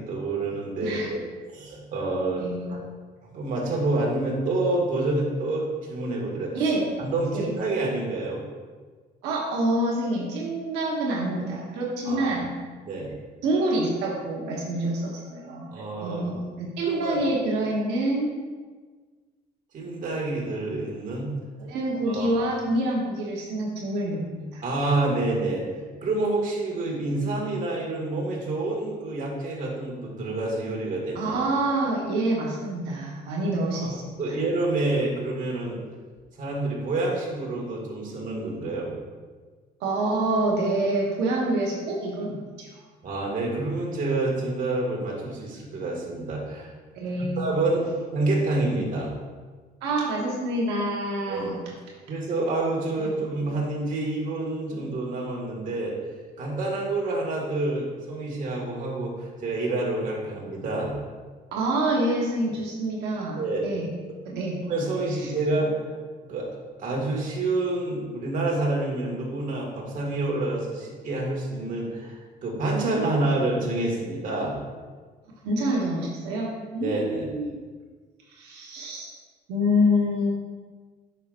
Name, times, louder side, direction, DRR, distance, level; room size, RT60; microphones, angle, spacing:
voice 1, 0.0-2.8 3.2-6.7 7.0-8.4 12.1-12.4 12.8-13.1 15.7-16.3 16.8-17.2 19.7-21.3 22.0-22.4 24.6-25.6 26.0-31.4 33.7-35.8 36.4-38.9 43.0-46.7 47.4-49.1 51.3-51.5 52.1-55.9 56.4-59.1 59.4-61.0 63.4-63.6 64.7-65.7 66.3-66.5 66.8-74.6 76.8-77.3, right 2 dB, 50° right, -2 dB, 2.0 m, -28 dB
voice 2, 0.8-1.1 2.4-2.7 6.5-6.9 7.3-7.5 9.2-12.5 13.4-15.7 16.0-18.3 21.6-24.6 31.1-34.2 39.8-42.8 46.9-47.4 49.8-51.6 61.5-63.9 64.2-64.6 65.2-65.3 75.4-77.6 78.3-79.1 79.5-80.3, right 1 dB, 90° right, -4 dB, 1.2 m, -27 dB
8.5 x 5.8 x 2.5 m, 1.4 s
cardioid pair, 110°, 17 cm